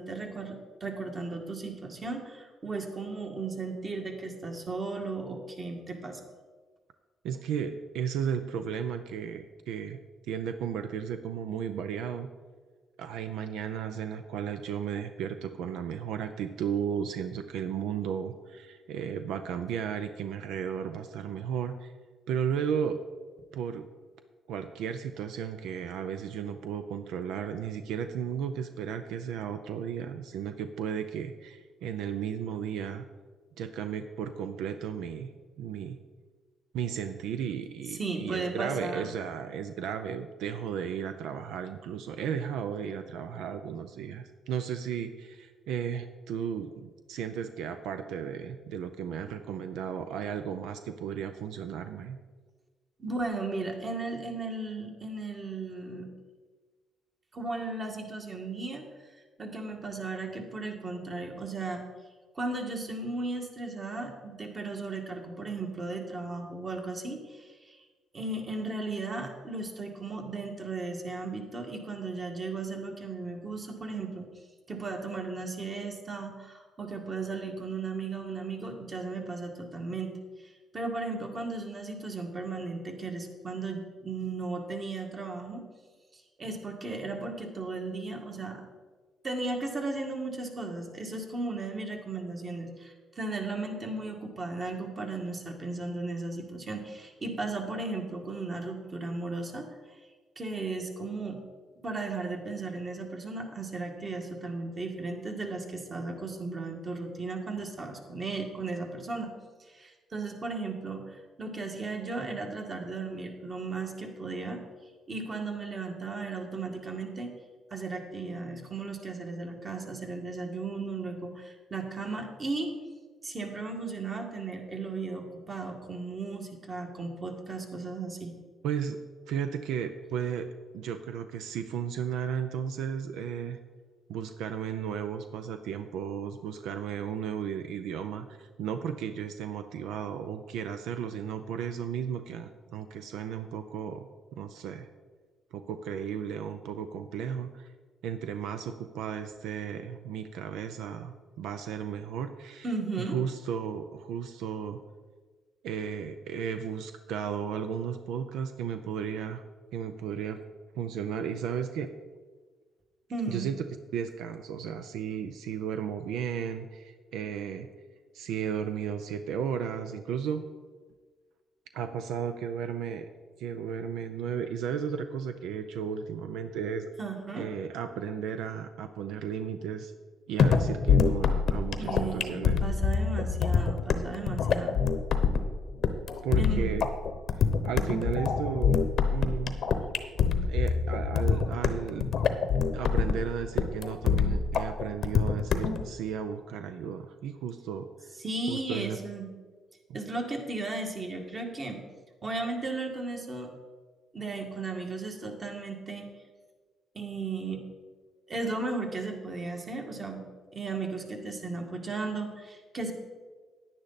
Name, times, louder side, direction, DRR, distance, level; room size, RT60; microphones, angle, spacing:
voice 1, 0.0-6.2 38.0-39.1 53.0-56.1 57.3-58.9 59.4-61.8 62.3-67.8 68.1-74.3 74.7-80.1 80.4-85.6 86.1-88.6 89.2-99.7 100.4-101.4 101.8-109.3 109.7-114.6 115.1-117.3 117.7-122.7 123.2-128.3 152.6-153.2 163.1-163.5 177.0-177.5 181.8-184.8 186.4-186.7 198.2-199.3 199.9-201.8 202.2-203.5 204.1-206.1 206.9-207.7 208.3-210.2 210.5-212.9, right 3 dB, 35° right, 2 dB, 1.9 m, -35 dB
voice 2, 7.2-10.0 10.2-12.3 13.0-21.9 22.3-23.0 23.5-23.8 24.5-33.1 33.6-35.3 35.6-36.0 36.7-52.2 128.6-130.5 130.7-133.6 134.1-144.1 144.3-144.9 145.5-147.7 148.0-152.7 153.0-154.8 155.6-159.4 159.7-160.4 160.7-161.9 163.3-163.6 163.9-167.7 168.1-170.4 171.7-173.1 173.4-176.9 177.4-179.9 180.3-182.6 186.2-186.9 187.6-188.8 189.1-189.6 190.5-192.1 192.7-197.9 198.5-199.0 199.9-200.0, right 8 dB, 90° right, 9 dB, 0.5 m, -34 dB
sound 1, 180.4-195.8, left 6 dB, 65° left, 0.8 m, -25 dB
10.0 x 9.8 x 4.1 m, 1.4 s
cardioid pair, 90°, 0 cm